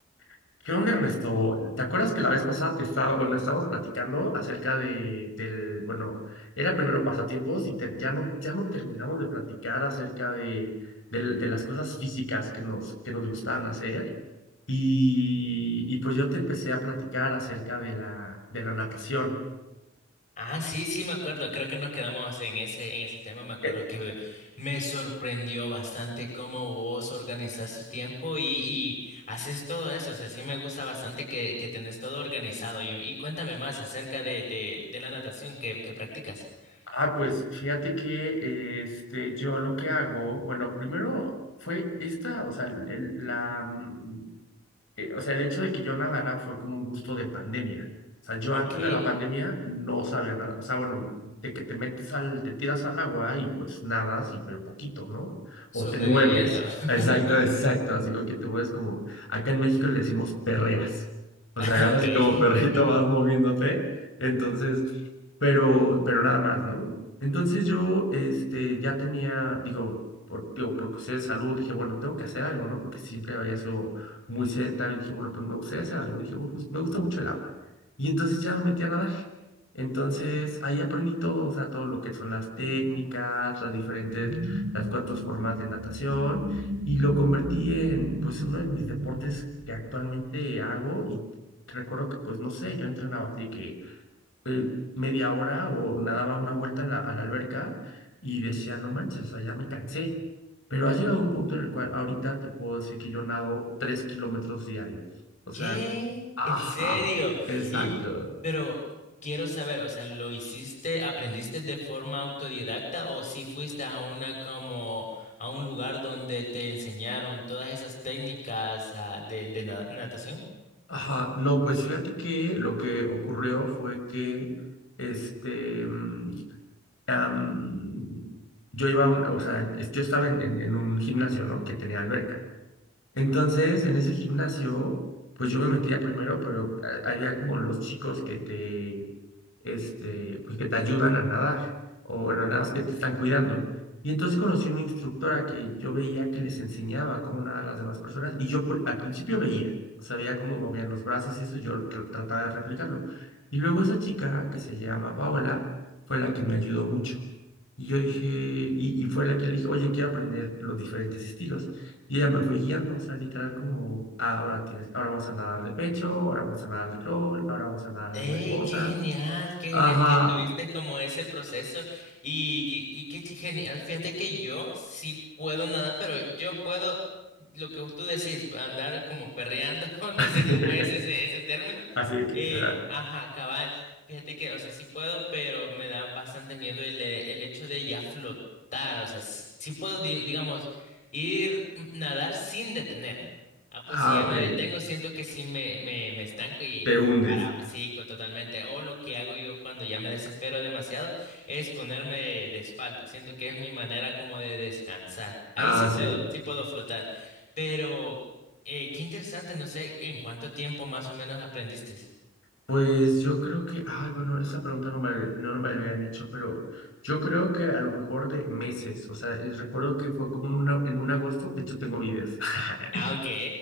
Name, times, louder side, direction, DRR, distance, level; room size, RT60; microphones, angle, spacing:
voice 1, 0.6-10.7 11.1-14.1 14.7-19.4 23.6-23.8 36.9-41.4 41.6-44.2 45.0-47.9 48.3-56.6 56.9-61.0 61.6-63.9 64.2-64.9 65.4-70.0 70.3-77.5 78.0-79.2 79.7-91.2 91.7-93.9 94.4-100.2 100.7-105.0 105.5-105.8 106.4-107.1 107.5-108.3 120.9-124.6 125.0-126.4 127.1-128.2 128.7-132.4 133.1-135.0 135.4-139.1 139.6-141.7 142.1-143.7 144.0-149.7 150.0-155.7 156.1-157.2 157.8-168.9 169.7-170.5 180.2-180.9 182.0-182.8 193.9-194.6 196.8-197.5 205.6-206.2 212.7-223.1, equal, 85° left, 5 dB, 6.7 m, -28 dB
voice 2, 20.4-36.8 48.5-49.0 55.7-57.0 61.6-62.3 62.7-62.9 105.5-107.9 108.4-108.8 109.2-120.4 168.1-177.0 177.5-182.0 182.3-188.3 188.7-193.3 193.7-196.9 197.3-206.2 206.5-208.2 208.6-212.1 222.9-223.5, left 2 dB, 40° left, 1 dB, 7.7 m, -34 dB
sound 1, 84.1-90.5, equal, 85° right, 1.5 m, -34 dB
28.0 x 26.5 x 7.7 m, 0.99 s
head